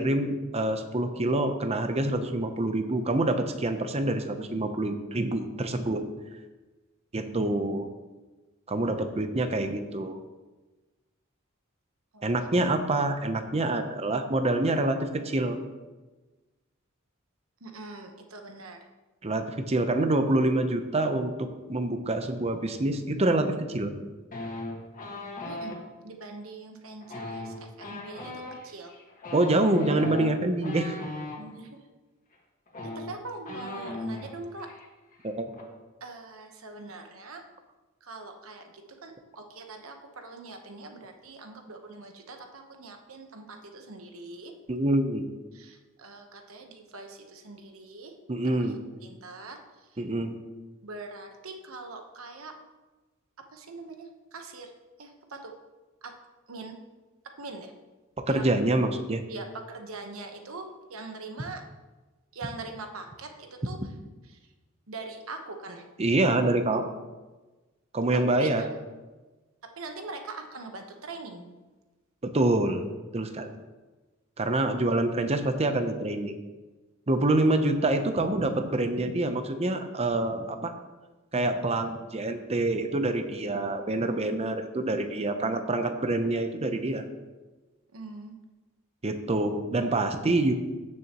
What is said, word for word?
kirim uh, sepuluh kilo kena harga seratus lima puluh ribu, kamu dapat sekian persen dari seratus lima puluh ribu tersebut. Gitu. Kamu dapat duitnya kayak gitu. Enaknya apa? Enaknya adalah modalnya relatif kecil. Mm-mm, itu benar. Relatif kecil karena dua puluh lima juta untuk membuka sebuah bisnis itu relatif kecil. Mm-mm, dibanding franchise F and B itu kecil. Oh jauh, jangan dibanding F and B. Eh. Eh, tapi aku mau nanya dong Kak. Uh, sebenarnya kalau kayak gitu kan, oke okay, tadi aku perlu nyiapinnya berarti anggap dua puluh lima juta, tapi aku nyiapin tempat itu sendiri. Mm-hmm. Uh, katanya device itu sendiri, mm-hmm. pintar. Mm-hmm. Berarti kalau kayak apa sih namanya? Kasir, eh apa tuh? Admin, admin ya? Pekerjanya maksudnya? Iya, pekerjanya itu yang nerima yang nerima paket itu tuh dari aku kan? Iya, dari kamu. Kamu yang bayar. Tapi nanti mereka akan ngebantu training. Betul, betul sekali. Karena jualan franchise pasti akan di training. dua puluh lima juta itu kamu dapat brandnya dia, maksudnya uh, apa? Kayak pelang J N T itu dari dia, banner-banner itu dari dia, perangkat-perangkat brandnya itu dari dia. Gitu. Dan pasti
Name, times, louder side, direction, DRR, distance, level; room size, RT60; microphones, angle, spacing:
voice 1, 0.0-6.0 7.1-7.9 8.7-10.2 12.2-15.6 19.2-23.9 29.3-31.0 35.2-35.5 44.7-45.3 48.3-48.8 50.0-50.4 58.2-59.2 66.0-66.9 67.9-68.7 72.2-72.8 73.1-73.5 74.4-76.3 77.1-80.7 81.3-87.0 89.0-90.5, right 2 dB, 30° right, 7 dB, 0.8 m, -26 dB
voice 2, 17.6-18.8 25.4-25.7 26.0-28.9 31.4-31.7 32.9-34.7 36.0-37.4 38.1-38.6 39.0-44.5 45.5-48.1 48.5-48.6 49.0-49.6 50.8-52.5 53.5-54.1 54.3-54.7 55.0-55.5 56.0-56.1 56.5-56.8 57.4-57.7 58.3-58.4 59.3-60.6 60.9-61.6 62.3-63.8 64.9-65.8 68.4-68.7 69.8-71.4 87.9-88.3, right 3 dB, 70° right, 4 dB, 1.1 m, -42 dB
sound 1, 24.3-25.8 27.0-31.4 32.3-32.4 32.7-34.3 34.6-34.9 35.1-35.6, left 2 dB, 40° left, 1.8 m, -37 dB
15.5 x 6.7 x 3.0 m, 1.2 s
head